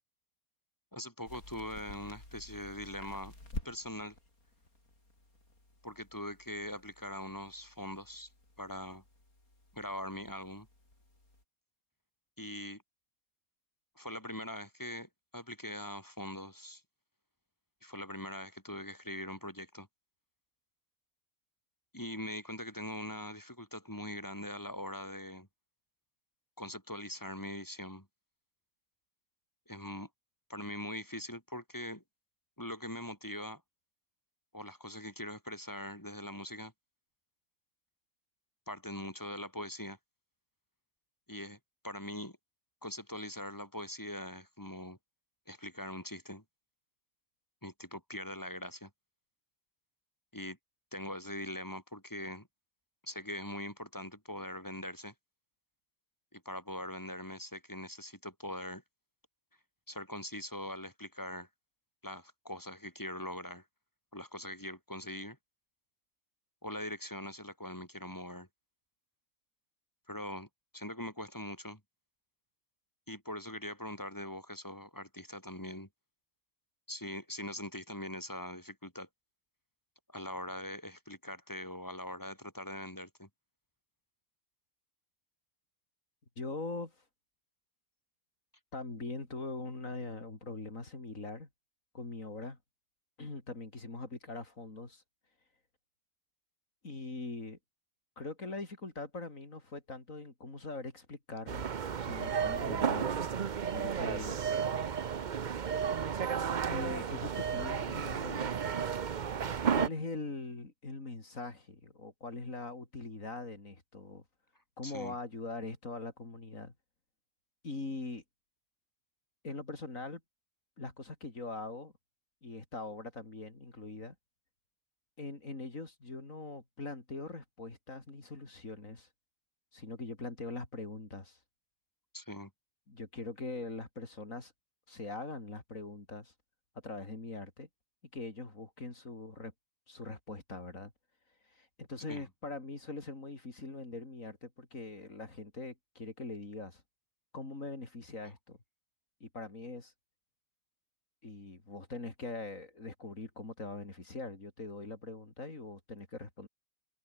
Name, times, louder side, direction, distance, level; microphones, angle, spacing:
voice 1, 0.9-3.3 3.6-4.2 5.8-8.3 8.6-9.0 9.7-10.7 12.4-12.8 14.0-16.8 17.8-19.9 21.9-25.5 26.6-28.1 29.7-30.1 30.5-32.0 32.6-33.6 34.5-36.7 38.7-40.0 41.3-41.6 41.8-42.4 42.8-45.0 45.5-46.4 47.6-48.9 50.3-50.6 50.9-52.5 53.0-55.1 56.3-58.8 59.9-61.5 62.0-63.6 64.1-65.4 66.6-68.5 70.1-70.5 70.7-71.8 73.1-75.9 76.9-79.1 80.1-83.3 114.8-115.1 132.1-132.5 142.1-142.2, left 1 dB, 15° left, 5.9 m, -42 dB
sound 1, 1.2-11.4, left 2 dB, 85° left, 7.6 m, -50 dB
voice 2, 86.4-86.9 88.7-91.5 91.9-92.6 93.2-95.0 96.8-97.6 98.2-103.4 103.7-104.4 106.7-108.6 109.7-114.2 114.8-116.7 117.6-118.2 119.4-120.2 120.8-121.9 122.4-124.1 125.2-129.1 129.7-131.4 132.9-134.5 134.9-136.3 136.8-137.7 138.1-139.5 139.9-140.9 141.5-146.8 147.3-148.6 149.2-149.9 151.2-156.5, left 3 dB, 65° left, 4.2 m, -42 dB
sound 2, 101.5-109.9, right 7 dB, 40° right, 0.7 m, -33 dB
omnidirectional pair, 1.5 m